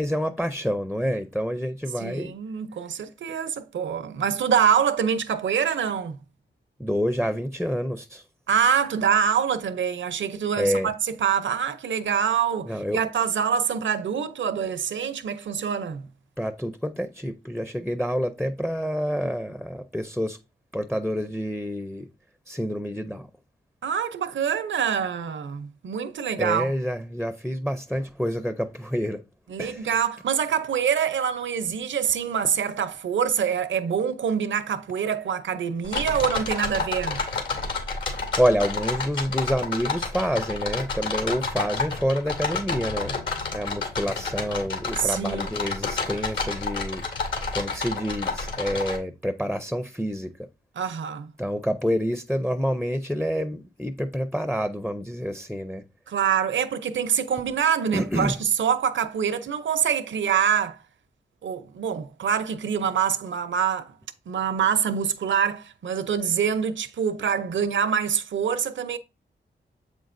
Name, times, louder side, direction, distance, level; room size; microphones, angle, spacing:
voice 1, 0.0-2.3 6.8-8.2 10.6-10.9 12.7-13.0 16.4-20.4 20.7-22.1 22.5-23.3 26.4-29.2 29.6-29.9 38.4-43.2 43.5-47.0 47.5-50.3 51.4-55.8 57.9-58.4, equal, ahead, 0.4 m, -27 dB
voice 2, 2.0-6.2 8.5-16.0 23.8-26.7 29.5-37.2 45.0-45.5 50.8-51.3 56.1-60.8 61.4-63.9 64.3-69.0, right 7 dB, 75° right, 0.6 m, -25 dB
sound 1, 35.8-49.0, left 4 dB, 80° left, 2.4 m, -30 dB
7.6 x 5.1 x 2.6 m
wide cardioid pair, 85°, 19 cm